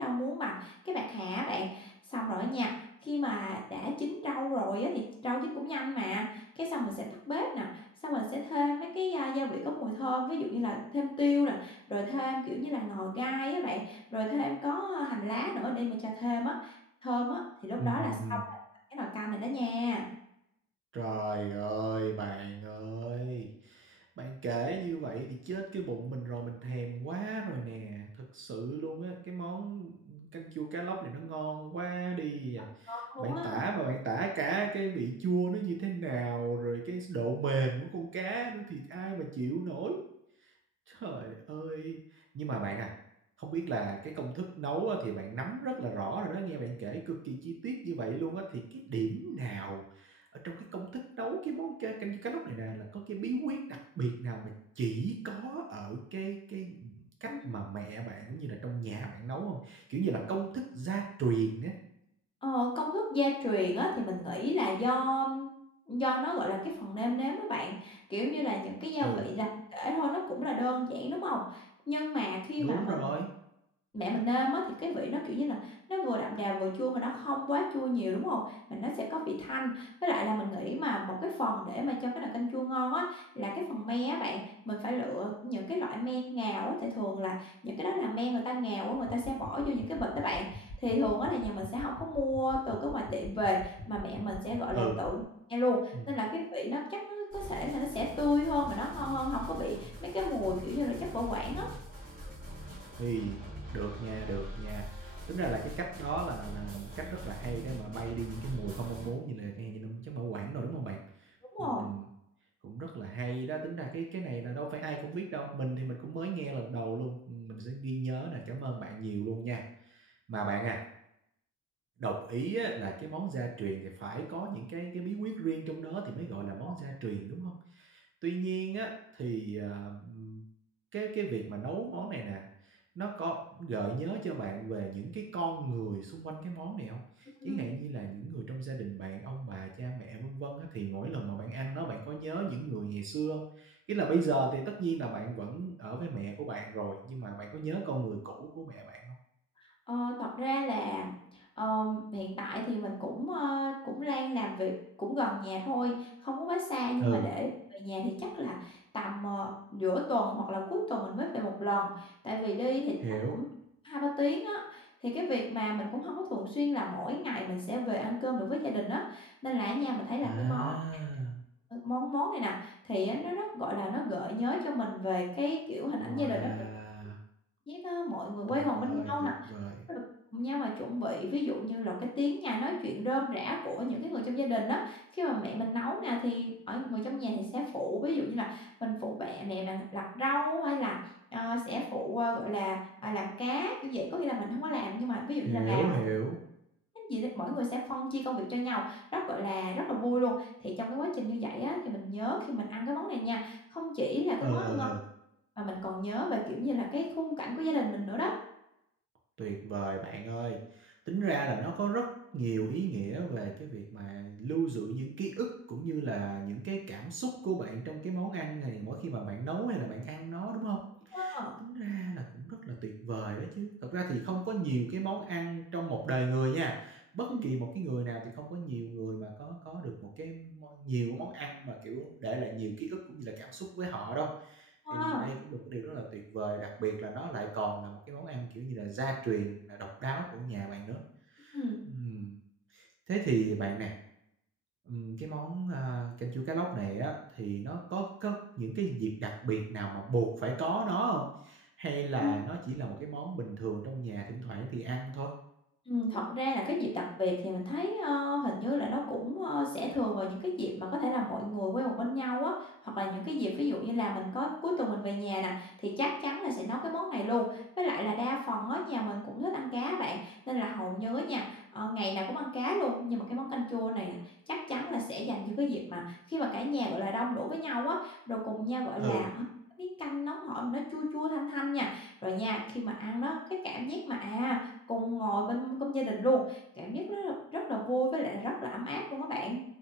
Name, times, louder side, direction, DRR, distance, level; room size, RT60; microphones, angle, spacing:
voice 1, 0.0-18.6 18.9-20.1 32.9-33.6 62.4-65.5 65.9-73.0 73.9-95.2 95.5-101.7 111.5-111.9 137.4-137.7 149.9-154.7 155.0-163.0 163.3-163.5 163.8-170.7 171.7-176.5 177.7-179.3 179.9-180.0 180.3-191.0 191.3-196.0 196.9-204.9 205.6-208.3 221.1-221.5 227.3-227.4 234.9-235.3 241.5-241.8 252.2-252.3 255.9-279.4 279.8-283.4 283.6-289.6, left 1 dB, 15° left, -1 dB, 0.7 m, -33 dB
voice 2, 17.8-18.4 20.9-40.0 40.4-40.5 40.9-42.9 43.4-61.8 69.0-69.2 72.6-73.3 94.7-95.0 103.0-103.4 103.7-112.1 112.6-120.8 122.0-130.4 130.9-149.1 157.0-157.3 163.0-163.4 170.2-171.4 176.0-177.2 178.5-179.8 195.5-196.4 204.4-205.0 209.4-241.0 241.3-242.4 242.7-243.9 244.9-255.3 279.0-279.2, right 4 dB, 45° right, 2 dB, 0.4 m, -36 dB
sound 1, 88.9-95.2, equal, 40° left, 1.1 m, -46 dB
sound 2, 97.3-109.1, equal, 30° right, 1.0 m, -43 dB
2.7 x 2.2 x 2.6 m, 0.75 s
cardioid pair, 90°, 30 cm